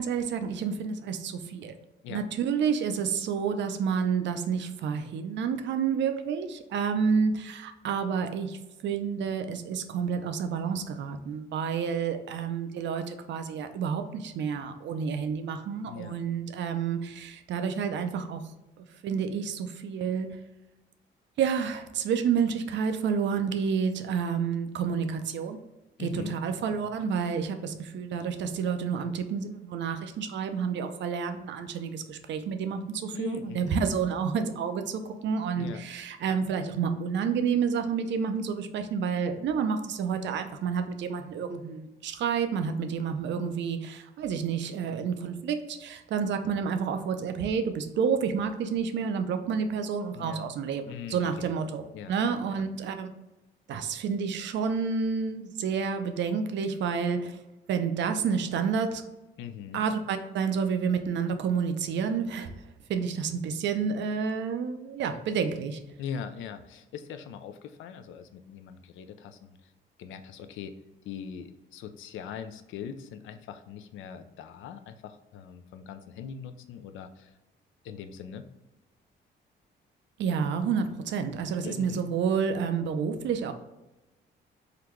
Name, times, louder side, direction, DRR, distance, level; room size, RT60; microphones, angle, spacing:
voice 1, 0.0-1.8 2.1-18.4 18.8-20.3 21.4-25.6 26.0-53.1 53.7-57.4 57.7-59.0 59.7-62.5 62.9-65.8 80.2-83.5, right 6 dB, 65° right, 8 dB, 0.5 m, -29 dB
voice 2, 15.9-16.2 26.0-26.4 33.1-34.0 35.6-35.8 50.1-50.5 50.9-51.5 51.9-52.7 59.4-59.8 66.0-69.7 70.0-70.7 71.0-77.4 77.8-78.5 81.6-82.0, left 8 dB, 80° left, 8 dB, 0.4 m, -41 dB
3.8 x 2.2 x 3.0 m, 1.0 s
cardioid pair, 90°, 20 cm